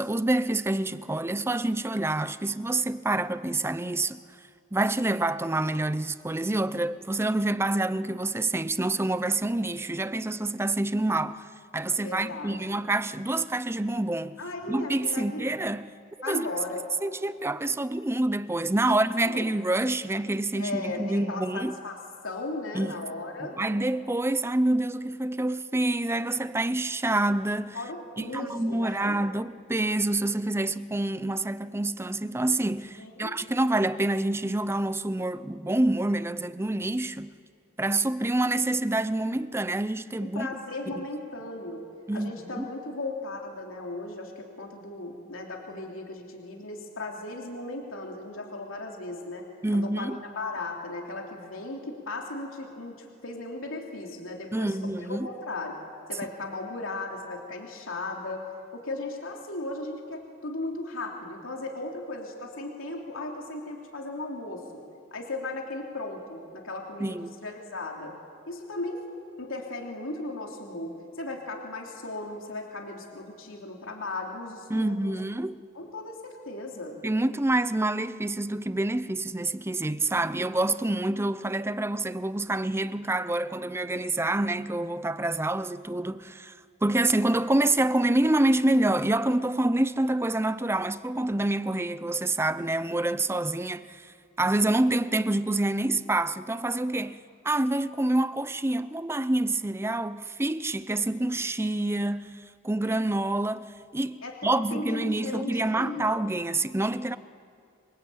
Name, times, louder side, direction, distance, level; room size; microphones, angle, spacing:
voice 1, 0.0-4.2 4.7-11.5 11.7-14.4 14.7-15.9 16.3-16.5 17.0-21.7 22.7-23.0 23.6-27.8 28.2-37.3 37.8-40.5 41.0-41.1 42.1-42.7 49.6-50.2 54.5-55.3 67.0-67.4 74.7-75.6 77.0-86.5 86.8-107.2, right 2 dB, 10° right, 0.6 m, -27 dB
voice 2, 12.0-12.8 14.4-15.4 16.2-16.9 18.8-19.0 19.2-19.5 20.5-23.6 27.7-29.2 32.9-33.4 40.2-41.8 42.1-49.4 49.7-55.8 56.1-58.5 58.7-64.6 65.1-68.2 68.5-69.0 69.4-75.2 75.7-77.0 104.2-106.2, left 2 dB, 80° left, 3.2 m, -36 dB
27.5 x 23.5 x 8.6 m
head